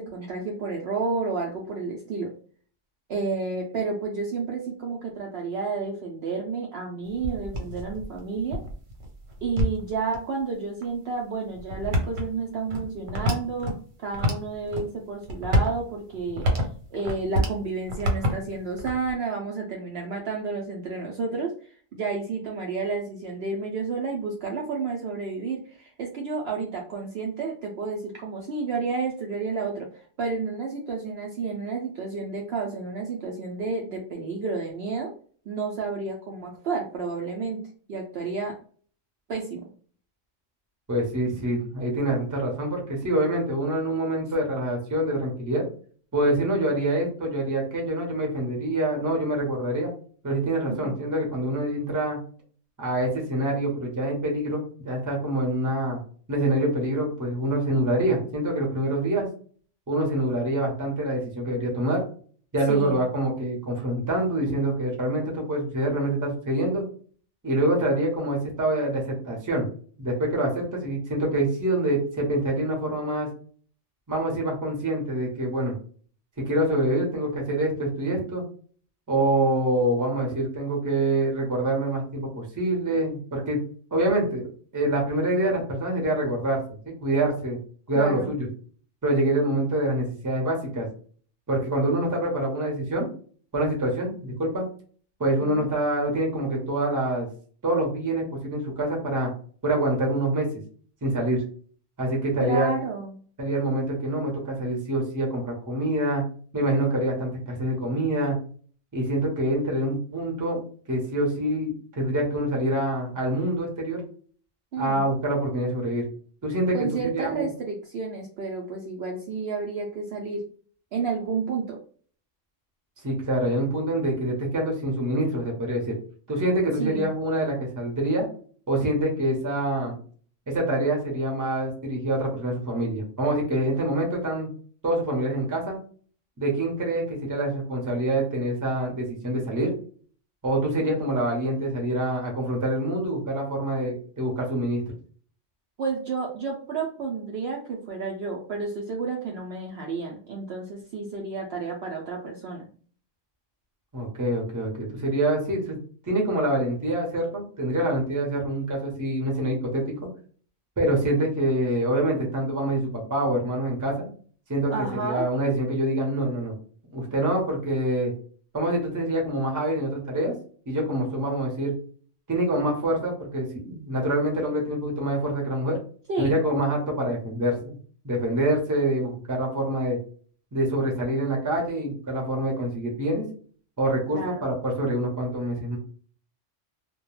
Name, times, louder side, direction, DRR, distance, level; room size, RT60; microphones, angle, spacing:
voice 1, 0.0-2.3 3.1-8.6 9.4-16.5 16.9-21.5 21.9-29.9 30.2-35.1 35.5-37.6 37.9-38.6 39.3-39.6 50.7-51.0 62.7-63.0 87.9-88.3 95.4-95.7 102.4-103.2 114.7-115.1 116.7-120.4 120.9-121.8 126.8-127.1 145.8-152.7 164.7-165.3 176.1-176.4 184.1-184.4, right 4 dB, 65° right, 0 dB, 0.7 m, -31 dB
sound 1, 7.1-10.2 10.8-10.9 11.6-13.7 14.1-14.9 15.2-17.6 17.9-19.1, equal, 85° right, 1.1 m, -27 dB
voice 2, 40.9-45.6 46.1-49.9 50.2-52.2 52.8-56.0 56.3-59.3 59.9-62.0 62.5-66.8 67.4-69.7 70.0-73.3 74.1-75.7 76.4-78.4 79.1-83.6 83.9-86.6 86.8-87.6 87.9-88.5 89.0-90.9 91.5-93.1 93.5-94.7 95.2-97.3 97.6-99.3 99.6-100.5 101.0-101.4 102.0-102.8 103.4-106.2 106.5-108.4 108.9-110.6 110.9-114.0 114.8-116.1 116.4-116.9 117.1-117.5 123.0-126.0 126.3-128.3 128.7-130.0 130.5-134.5 134.8-135.8 136.4-139.7 140.4-144.8 153.9-155.8 156.1-159.9 160.8-164.1 164.5-164.7 165.0-166.5 166.9-168.1 168.5-170.3 170.7-171.7 172.3-175.8 176.2-177.8 178.0-180.0 180.5-183.2 183.8-185.8, right 1 dB, 20° right, -1 dB, 0.7 m, -26 dB
2.2 x 2.2 x 3.0 m, 0.44 s
omnidirectional pair, 1.3 m